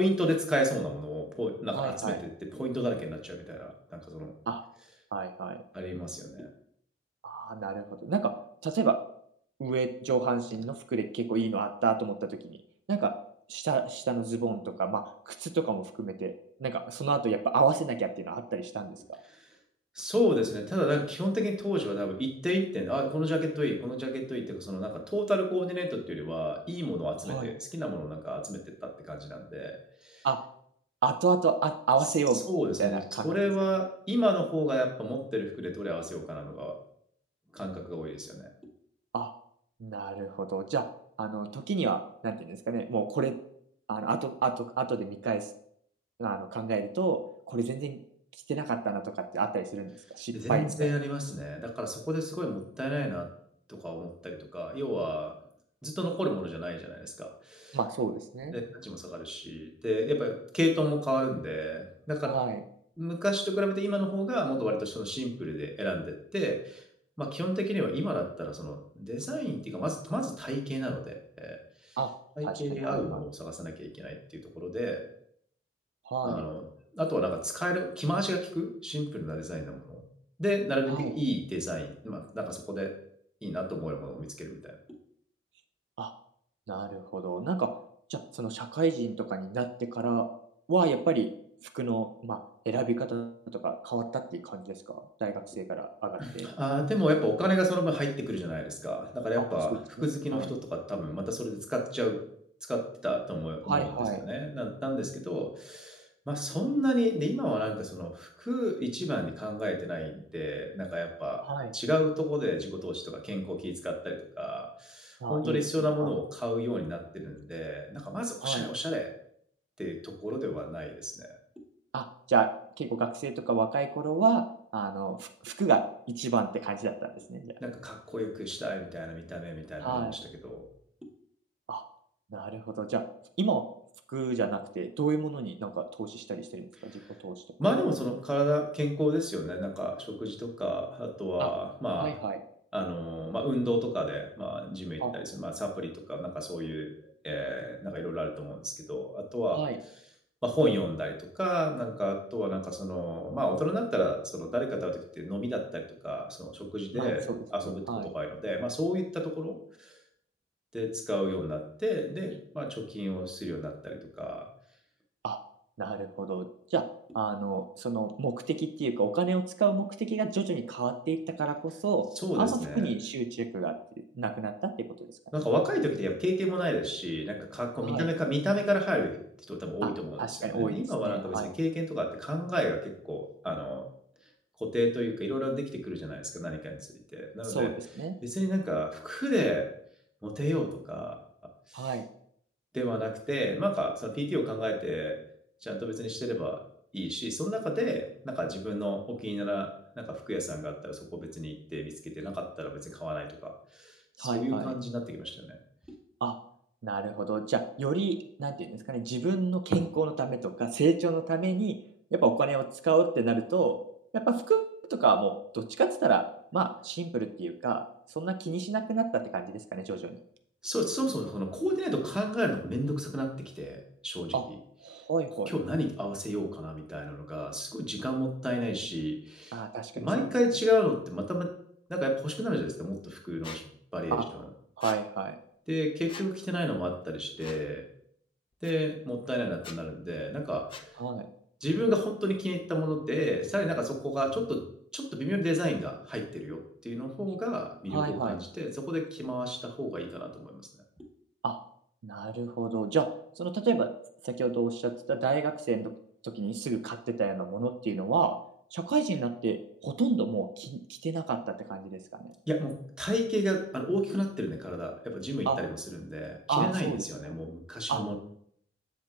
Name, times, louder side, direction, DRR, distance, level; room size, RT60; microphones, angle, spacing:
voice 1, 0.0-4.3 5.7-6.5 19.3-19.4 20.0-29.8 30.0-30.3 32.4-36.8 37.5-38.5 50.3-53.3 53.7-55.4 55.8-57.8 58.4-62.3 63.0-66.8 67.2-72.0 72.4-75.0 76.2-76.6 76.9-80.0 80.4-82.9 83.4-84.8 96.2-102.2 102.7-104.0 104.2-111.5 111.7-119.1 119.8-121.3 127.6-130.6 136.8-137.2 137.6-142.1 142.7-149.6 150.4-157.2 157.5-160.0 160.7-164.5 172.2-172.9 175.3-179.2 179.5-183.9 184.6-186.8 187.1-187.7 188.2-189.7 190.2-191.1 191.7-191.9 192.7-195.2 195.6-196.6 196.9-205.6 220.6-224.4 225.5-229.6 229.9-231.5 231.9-233.6 233.9-234.2 235.7-237.8 238.6-241.0 241.6-244.6 244.9-250.7 262.5-268.2, equal, 5° right, 1 dB, 0.8 m, -32 dB
voice 2, 1.7-2.2 4.5-4.6 5.1-5.6 7.2-8.3 8.6-9.0 9.6-12.6 12.9-13.1 13.5-16.3 16.6-19.0 27.3-27.5 30.2-30.4 31.0-32.4 32.8-33.3 39.1-39.3 39.8-40.8 41.2-43.4 43.9-45.5 46.2-47.2 47.5-48.0 48.5-50.9 57.7-58.6 62.3-62.6 72.0-72.1 72.4-73.2 76.1-76.4 80.9-81.1 86.0-86.1 86.7-87.7 88.1-90.3 90.7-91.3 91.7-92.4 92.7-93.4 93.6-96.5 99.4-99.5 99.7-100.5 103.6-104.2 111.4-111.7 115.2-115.6 116.0-116.1 118.4-118.7 121.9-122.5 122.8-124.4 124.7-127.5 129.8-130.2 131.7-131.8 132.3-133.0 133.4-133.6 134.1-136.9 137.2-137.3 141.4-141.5 142.0-142.4 145.0-145.1 149.5-149.8 156.9-157.4 157.9-158.1 165.2-165.4 165.8-166.8 167.1-172.1 172.4-173.8 174.2-174.7 177.8-178.1 179.8-179.9 180.2-181.5 187.4-187.7 188.0-188.1 191.7-192.0 204.2-204.7 206.2-206.4 206.8-211.8 212.1-213.8 214.3-216.2 216.5-217.8 218.2-220.2 224.3-224.4 224.8-225.5 229.5-230.3 234.1-234.2 234.8-235.4 241.0-241.3 247.9-248.4 251.4-251.6 252.0-253.1 253.4-253.9 254.2-255.9 256.2-258.3 258.7-262.3 265.5-265.6 266.5-267.0 267.9-268.0, right 5 dB, 70° right, 9 dB, 0.4 m, -30 dB
Squeak, 233.4-233.6 234.8-235.0 236.0-236.3 237.4-237.6 238.6-238.7 239.6-239.8 240.7-240.9, left 5 dB, 30° left, 0.4 m, -43 dB
7.4 x 7.1 x 2.3 m, 0.66 s
head